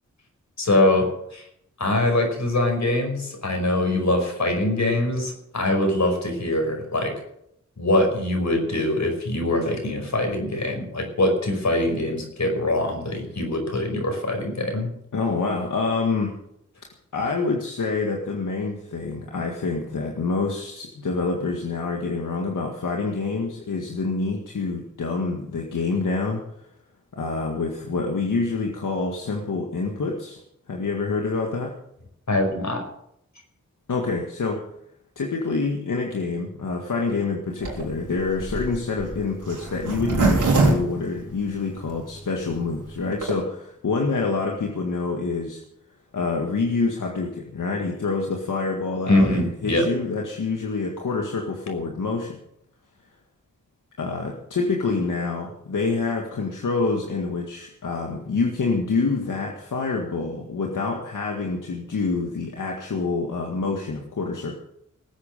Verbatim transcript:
So, I like to design games. I know you love fighting games. I would love to hear, like, what you would do if you were making a fighting game. Like, what do fighting games get wrong that you would put in your fighting game? Oh wow. Um, I would say that the main thing I think that most developers now are getting wrong about fighting games is the need to dumb the game down uh, with what we usually call simple inputs. Have you ever heard about that? I have not. Okay, so typically in a game, uh, fighting game in particular, there are a certain set of inputs that you would use to do what are usually called special moves, right? So one that a lot of people know is uh, Ryu's Hadouken, right? He throws the fireball out Mhm. and hits Yep. you. That's usually a quarter circle forward motion. Uh, typically now they have controls in which um, you can do that fireball without having to do the actual uh, motion of quarter circle.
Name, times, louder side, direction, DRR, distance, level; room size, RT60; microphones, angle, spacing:
voice 1, 0.6-1.4 1.8-7.1 7.8-15.0 32.3-32.8 49.1-49.8, left 1 dB, 65° left, 4 dB, 5.5 m, -23 dB
voice 2, 15.1-16.3 17.1-26.4 27.1-30.4 30.7-31.7 33.9-34.6 35.2-45.6 46.1-52.4 54.0-64.5, left 4 dB, 90° left, 1 dB, 1.8 m, -27 dB
Zipper (clothing), 37.6-41.9 42.4-42.5 42.7-42.8 43.0-43.3, right 3 dB, 80° right, 4.0 m, -23 dB
19.5 x 8.7 x 6.7 m, 0.75 s
cardioid pair, 50°, 30 cm